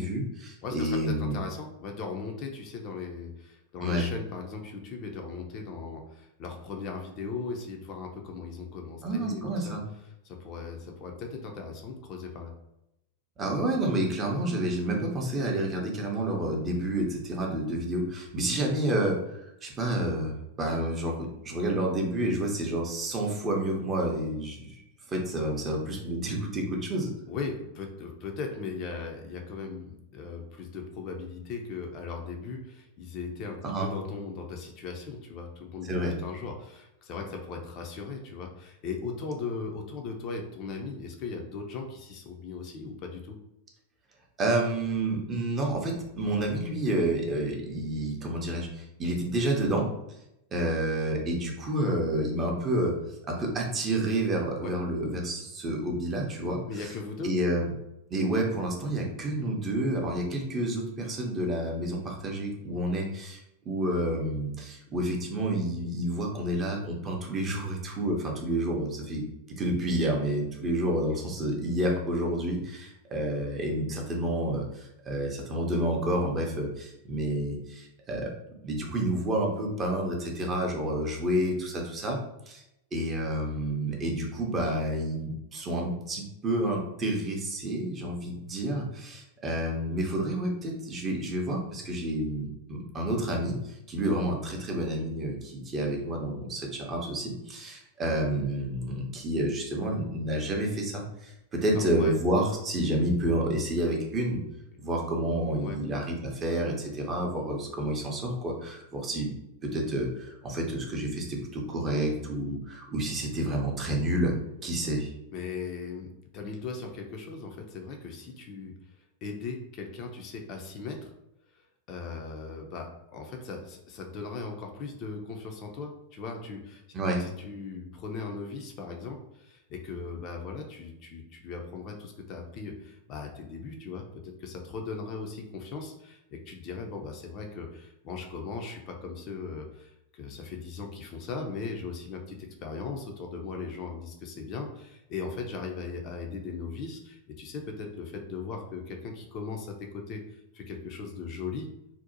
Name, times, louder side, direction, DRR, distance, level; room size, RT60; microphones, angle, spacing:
voice 1, 0.0-1.4 3.8-4.1 9.0-9.8 13.4-24.8 25.1-27.1 33.6-33.9 35.8-36.1 44.4-49.9 50.5-52.9 53.3-56.9 57.2-57.7 58.1-78.3 78.6-82.2 82.5-82.6 82.9-104.4 104.8-109.3 109.6-114.3 114.6-115.1 126.9-127.3, right 1 dB, 25° right, 0 dB, 0.5 m, -29 dB
voice 2, 0.6-9.8 10.2-12.5 27.3-43.4 54.6-54.7 56.7-57.3 71.8-72.0 101.7-102.1 105.6-105.8 115.3-118.9 119.2-121.1 121.5-126.8 127.2-151.7, left 4 dB, 40° left, 2 dB, 0.4 m, -38 dB
2.6 x 2.0 x 2.6 m, 0.85 s
figure-of-eight pair, 90°, 0 cm